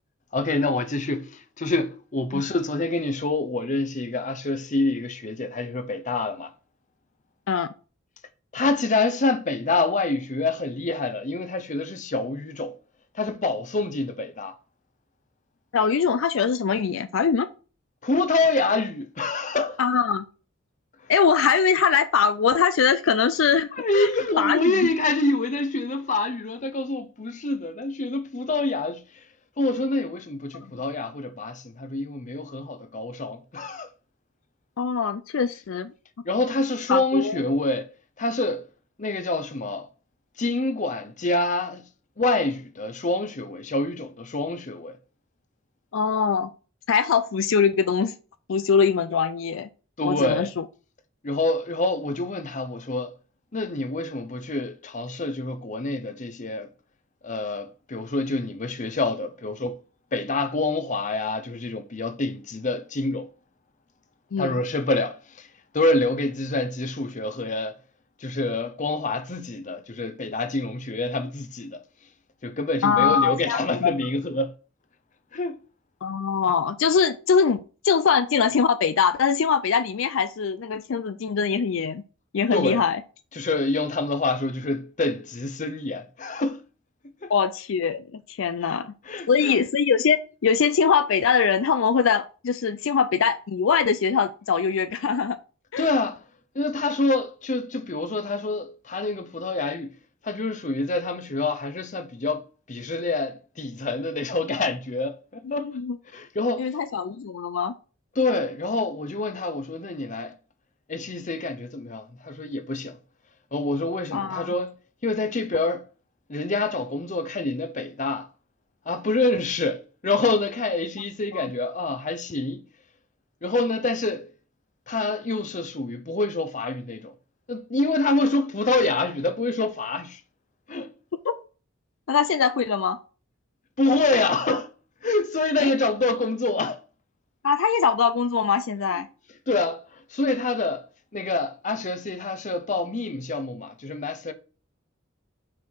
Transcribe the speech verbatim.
OK，那我继续，就是我不是昨天跟你说我认识一个阿舍 C 的一个学姐，她就是北大的嘛，嗯她其实还是上北大外语学院很厉害的，因为她学的是小语种，她是保送进的北大。小语种他学的是什么语言？法语吗？葡萄牙语。啊，哎，我还以为他来法国，他学的可能是法语。我也一开始以为他学的法语，然后他告诉我不是的，他学的葡萄牙语。我说那你为什么不去葡萄牙或者巴西？他说因为没有很好的高商。哦，确实。然后他是双学位，他是那个叫什么经管加外语的双学位，小语种的双学位。哦，还好辅修了一个东西，辅修了一门专业，我只能说。然后，然后我就问他，我说，那你为什么不去尝试就是国内的这些，呃，比如说就你们学校的，比如说北大光华呀，就是这种比较顶级的金融？他说申不了，都是留给计算机、数学和就是光华自己的，就是北大金融学院他们自己的，就根本是没有留给他们的名额。哦，就是就是你就算进了清华北大，但是清华北大里面还是那个圈子竞争也很严，也很厉害。就是用他们的话说，就是等级森严。我去，天哪！所以所以有些有些清华北大的人，他们会在就是清华北大以外的学校找优越感。对啊，因为他说就就比如说他说他那个葡萄牙语，他就是属于在他们学校还是算比较鄙视链底层的那种感觉。然后因为太小语种了吗？对，然后我就问他，我说那你来 H E C 感觉怎么样？他说也不行。然后我说为什么？啊、他说因为在这边人家找工作看你那北大啊不认识，然后呢看 H E C 感觉啊还行，然后呢但是他又是属于不会说法语那种，因为他会说葡萄牙语，他不会说法语。那他现在会了吗？不会啊，所以他也找不到工作。啊，他也找不到工作吗？现在？对啊，所以他的那个 H E C 他是报 M I M 项目嘛，就是 Master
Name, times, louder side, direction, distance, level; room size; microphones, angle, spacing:
voice 1, 0.3-6.5 8.5-12.8 13.1-14.5 18.0-19.8 23.8-29.0 29.6-33.9 36.2-37.9 38.2-38.7 39.0-39.9 40.4-41.8 42.2-45.0 50.0-50.5 51.2-53.2 53.5-56.7 57.2-59.8 60.1-63.3 64.4-65.5 65.7-67.8 68.2-71.8 72.4-74.5 75.3-75.6 82.5-82.8 83.4-86.6 87.2-87.3 88.6-88.8 89.1-89.6 95.8-96.2 96.5-99.9 100.2-105.7 106.1-106.7 108.2-110.3 110.9-113.0 113.5-114.7 115.0-115.8 116.3-118.3 118.9-122.6 123.4-124.3 124.9-127.1 127.5-130.2 130.7-130.9 133.8-134.7 135.0-136.8 138.9-139.0 139.5-140.8 141.1-144.3, left 2 dB, 40° left, 0.7 m, -26 dB
voice 2, 15.7-17.5 19.8-20.2 21.1-24.1 24.4-24.9 34.8-35.9 36.9-37.4 45.9-46.5 46.9-48.1 48.5-49.7 50.0-50.6 64.3-64.6 72.8-73.9 76.0-77.6 77.8-82.0 82.3-83.0 87.3-88.9 89.3-95.4 95.7-95.9 105.4-106.0 106.6-107.7 114.1-114.5 121.3-121.5 131.2-131.4 132.1-133.0 135.6-135.7 137.4-139.1, left 6 dB, 70° left, 0.4 m, -22 dB
5.9 x 4.6 x 6.2 m
head